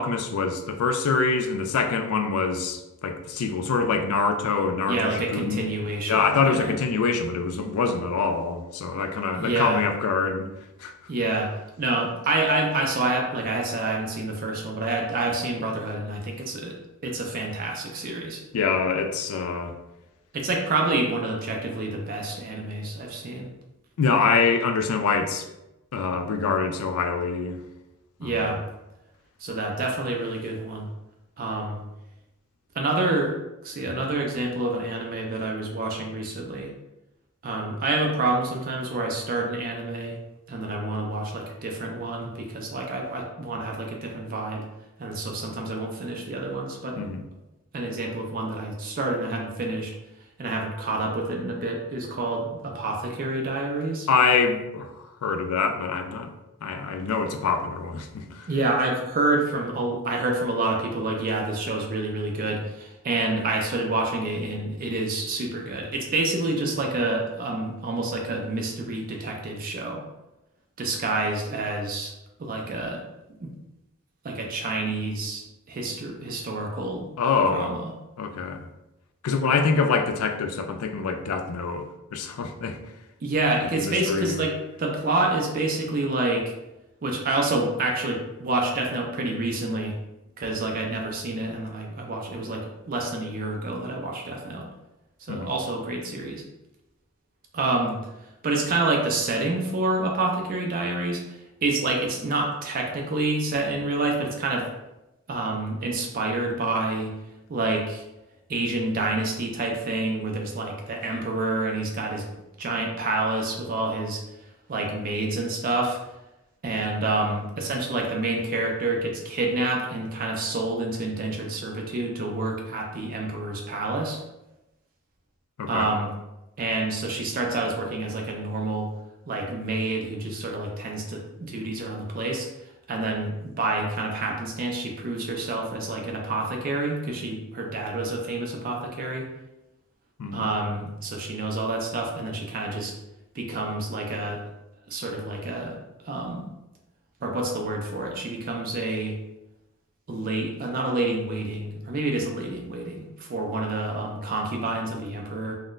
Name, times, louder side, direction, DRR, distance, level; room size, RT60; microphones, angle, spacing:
voice 1, 0.0-5.7 6.1-10.5 10.8-10.9 18.5-19.7 24.0-25.5 25.9-27.6 28.2-28.3 47.0-47.2 54.1-54.9 55.2-56.3 56.6-58.5 77.2-77.8 78.2-78.7 79.2-81.9 82.1-82.8 83.7-84.4 95.3-95.5 125.6-125.9 140.2-140.5, left 5 dB, 85° left, 7 dB, 0.4 m, -25 dB
voice 2, 4.9-6.7 9.3-9.8 11.1-11.5 11.8-16.8 17.0-18.4 20.3-23.5 28.2-28.6 29.4-30.9 31.4-31.8 32.8-33.3 33.6-36.7 37.4-40.2 40.5-44.6 45.0-47.1 47.7-49.9 50.4-54.1 58.5-70.0 70.8-72.1 72.4-73.0 73.4-73.5 74.2-77.1 77.4-77.9 83.2-84.5 84.8-86.5 87.0-89.9 90.4-94.7 95.2-96.4 97.5-98.0 98.4-104.7 105.3-107.1 107.5-108.0 108.5-112.2 112.6-114.2 114.7-116.0 116.6-124.2 125.7-126.1 126.6-128.9 129.3-132.5 132.9-139.3 140.3-143.0 143.3-144.4 144.9-145.8 146.0-146.5 147.2-149.2 150.1-155.5, right 2 dB, 40° right, 1 dB, 0.4 m, -28 dB
3.6 x 2.1 x 2.4 m, 0.95 s
head